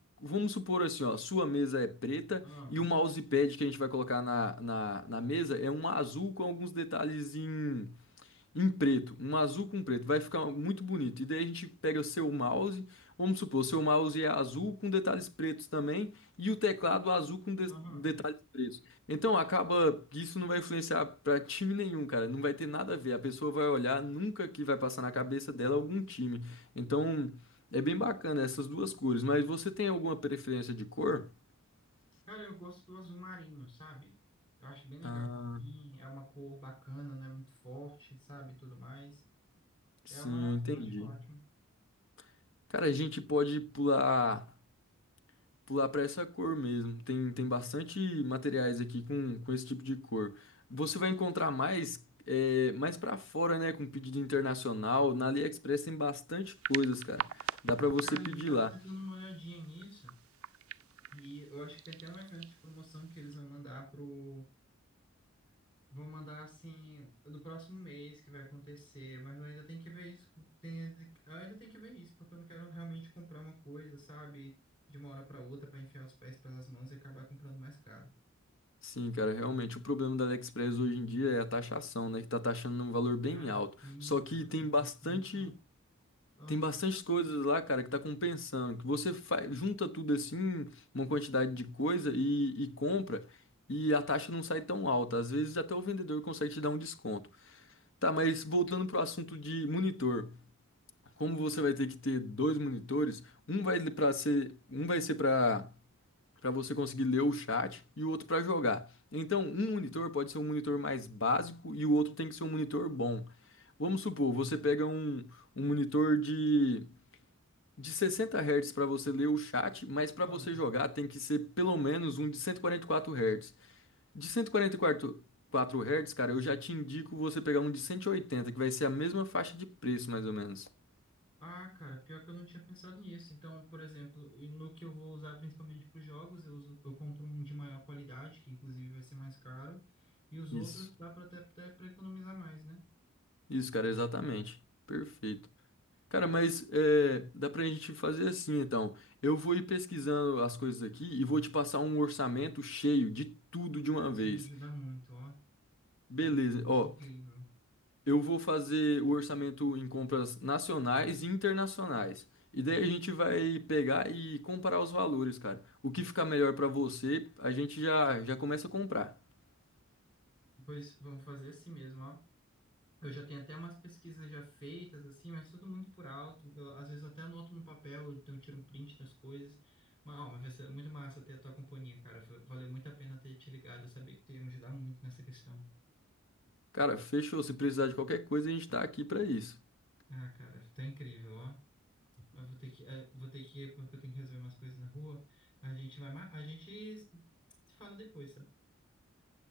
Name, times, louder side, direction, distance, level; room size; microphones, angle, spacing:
voice 1, 0.2-8.0 8.5-12.9 13.2-18.8 19.1-27.4 27.7-31.3 35.0-35.7 40.1-41.2 42.7-44.4 45.7-50.4 50.7-52.0 52.3-58.7 78.8-83.7 84.0-85.5 86.5-93.3 93.7-97.6 98.0-100.4 101.2-105.7 106.4-113.3 113.8-116.9 117.8-123.5 124.1-125.2 125.5-130.7 140.5-140.7 143.5-144.6 144.9-145.4 146.1-154.5 156.1-157.0 158.1-162.2 162.5-169.1 186.7-189.6, left 1 dB, 65° left, 1.2 m, -32 dB
voice 2, 2.4-2.9 17.7-18.1 32.3-34.1 34.6-35.2 35.6-39.2 40.1-41.4 58.0-60.2 61.1-64.5 65.9-74.5 74.9-78.1 83.3-85.5 86.4-86.7 120.2-120.6 131.4-139.8 140.3-142.8 146.2-146.4 147.0-147.3 153.9-155.4 156.2-156.4 156.8-157.5 170.7-172.2 173.0-185.7 190.1-191.6 192.3-197.2 197.7-198.4, equal, 25° left, 4.9 m, -48 dB
sound 1, 56.4-63.4, right 9 dB, 90° right, 0.4 m, -43 dB
15.5 x 8.0 x 2.8 m
head